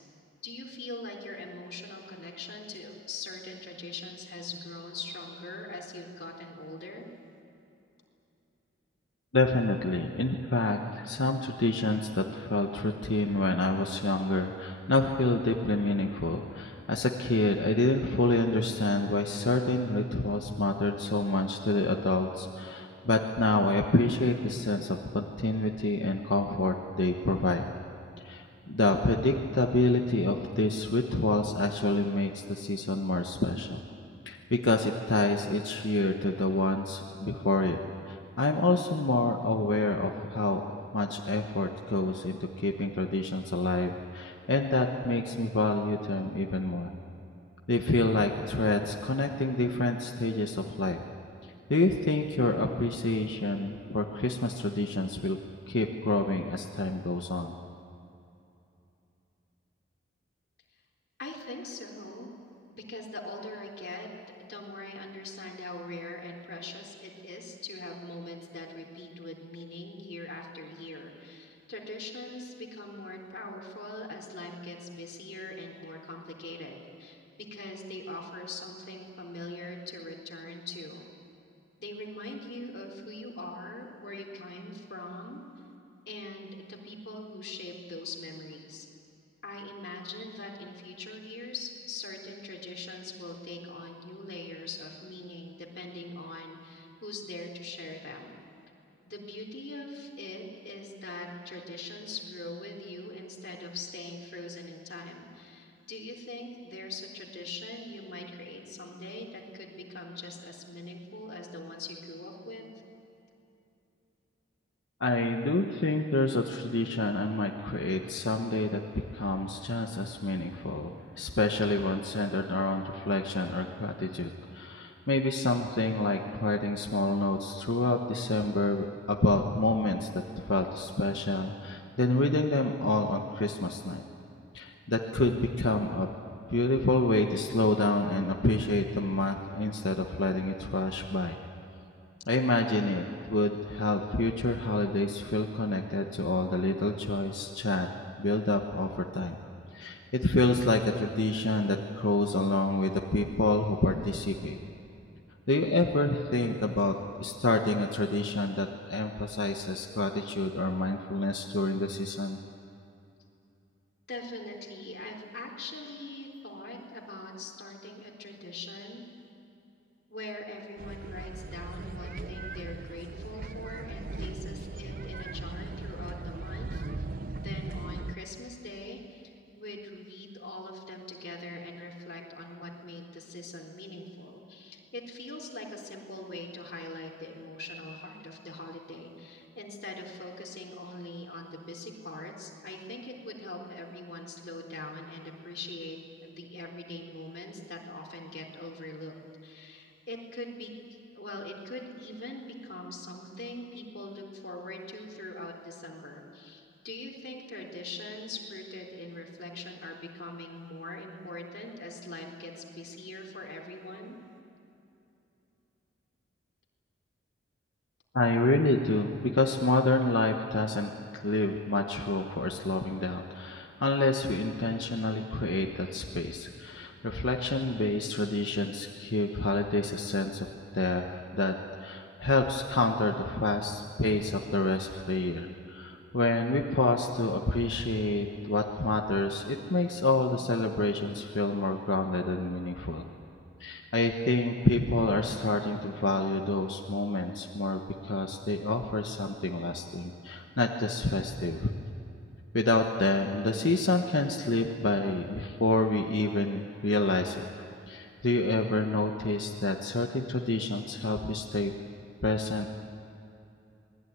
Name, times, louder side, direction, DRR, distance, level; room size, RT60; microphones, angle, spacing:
voice 1, 0.4-7.1 61.2-62.3 62.7-64.1 64.4-81.0 81.8-85.4 86.1-88.9 89.4-98.3 99.0-112.8 164.1-169.0 170.1-176.8 177.4-199.2 199.4-200.7 201.1-214.2, left 2 dB, 55° left, 0 dB, 4.0 m, -42 dB
voice 2, 9.3-27.7 28.2-33.8 34.3-37.8 38.1-46.9 47.7-51.0 51.7-55.4 55.7-57.5 115.0-118.8 119.1-134.0 134.5-136.1 136.5-141.4 142.3-147.9 148.2-149.4 149.7-154.6 155.5-156.9 157.2-162.4 218.1-230.5 230.7-243.0 243.6-251.7 252.5-257.5 257.9-261.7 262.2-262.8, left 2 dB, 85° left, 2 dB, 1.3 m, -28 dB
sound 1, 170.8-178.1, right 2 dB, 45° right, 0.6 m, -38 dB
27.0 x 20.5 x 9.7 m, 2.8 s
head